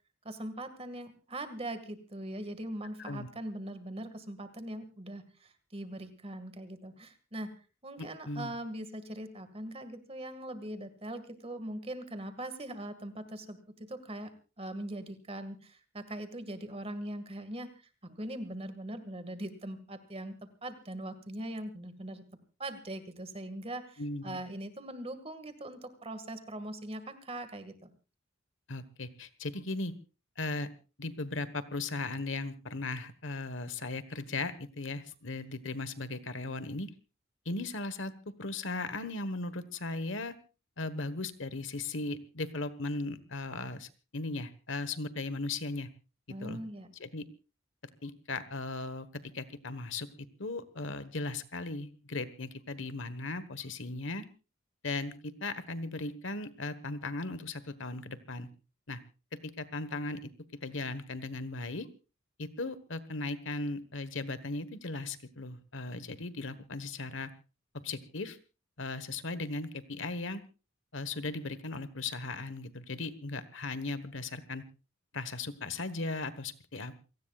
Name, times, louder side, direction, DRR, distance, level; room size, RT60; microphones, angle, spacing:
voice 1, 0.2-7.5 7.8-14.3 14.6-17.7 18.0-22.2 22.6-27.9 46.3-46.9, right 1 dB, 30° right, 9 dB, 1.9 m, -41 dB
voice 2, 8.0-8.5 24.0-24.4 28.7-29.9 30.4-30.7 31.0-36.9 37.4-38.1 38.4-40.3 40.8-45.9 46.4-46.6 47.0-47.2 48.0-54.2 54.8-58.5 58.9-59.0 59.4-60.3 60.6-61.9 62.4-67.3 67.8-68.4 68.8-70.4 70.9-74.6 75.1-77.0, left 3 dB, 65° left, 13 dB, 1.4 m, -37 dB
28.5 x 18.0 x 2.4 m, 0.33 s
head